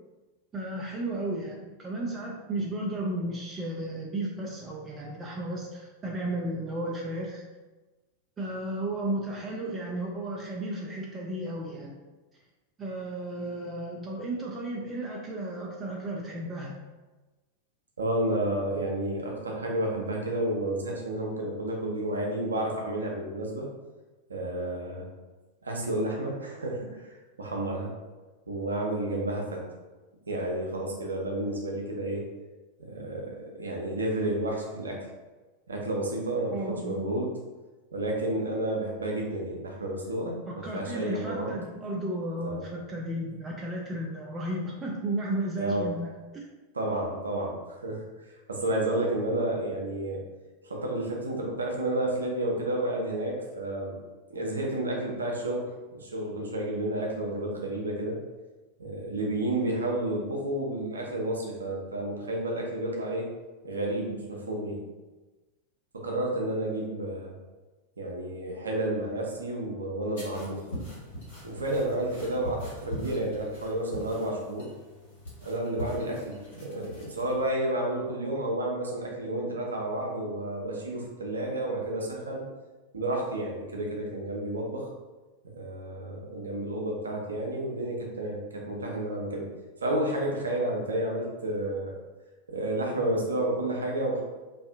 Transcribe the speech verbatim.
آه، حلو قوي يعني. كمان ساعات مش برجر، مش آه، بيف بس او يعني لحمه بس، لا بيعمل اللي هو الفراخ. فهو متحلو يعني، هو خبير في الحته دي قوي يعني. آه طب انت، طيب ايه الاكله، اكتر اكله بتحبها؟ اه انا يعني اكتر حاجه بحبها كده وما بزهقش منها، ممكن اكلها كل يوم عادي وبعرف اعملها بالمناسبه. آه، اسلق اللحمه واحمرها واعمل جنبها فته. يعني خلاص كده ده بالنسبه لي كده ايه، آه يعني ليفل الوحش في الاكل. اكله بسيطه ما بتاخدش اه، مجهود، ولكن انا بحبها جدا يعني. لحمه مسلوقه ما فيهاش فكرتني اي الفتة دي بهارات. برضو. آه، اه الفتة دي من الأكلات الرهيبة الواحد ما يزهقش اه منها. طبعا طبعا. اصلا عايز اقول لك ان انا يعني الفتره اللي فاتت انت كنت عارف ان انا في ليبيا وكده وقاعد هناك، ف زهقت من الاكل بتاع الشغل. الشغل كل شويه يجيب لنا اكل وجبات غريبه كده. آه، الليبيين بيحاولوا يطبخوا بالاكل المصري، فانت متخيل بقى الاكل بيطلع ايه، غريب مش مفهوم ليه. فقررت ان انا اجيب آه، يعني حلل مع نفسي و... وانا اللي هطبخ. وفعلا عملت كده وقعدت فتره كبيره، يعني قعدت حوالي مثلا اربع شهور. انا اللي بعمل اكلي، آه، سواء بقى ايه بعمله كل يوم او بعمل مثلا اكل يومين ثلاثه على بعض وبشيله في الثلاجه وبعد كده اسخن براحتي. يعني كده كده كان جنبي مطبخ آه، جنب الاوضه بتاعتي يعني، والدنيا كانت تمام، كانت متاحه ان انا اعمل كده. فاول حاجه تخيل عملتها ايه، عملت آه، آه، لحمه مسلوقه وكل حاجه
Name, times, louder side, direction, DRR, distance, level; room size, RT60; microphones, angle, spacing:
voice 1, 0.5-7.5 8.4-12.0 12.8-16.8 36.5-37.1 40.5-46.5, right 1 dB, 20° right, -2 dB, 0.3 m, -34 dB
voice 2, 18.0-23.7 24.3-25.1 25.6-27.1 27.4-27.9 28.5-29.6 30.3-32.2 32.8-35.0 35.7-37.3 37.9-41.5 42.4-42.6 45.6-45.9 46.7-48.0 48.5-50.2 50.6-54.0 54.3-58.2 58.8-63.3 63.6-64.8 65.9-67.3 68.0-70.7 71.4-74.7 75.4-82.4 82.9-84.9 85.6-89.5 89.8-91.9 92.5-94.2, right 1 dB, 75° right, -1 dB, 0.5 m, -31 dB
sound 1, 70.1-77.5, equal, 60° left, 1.3 m, -42 dB
2.5 x 2.4 x 2.4 m, 1.2 s
figure-of-eight pair, 90°, 0 cm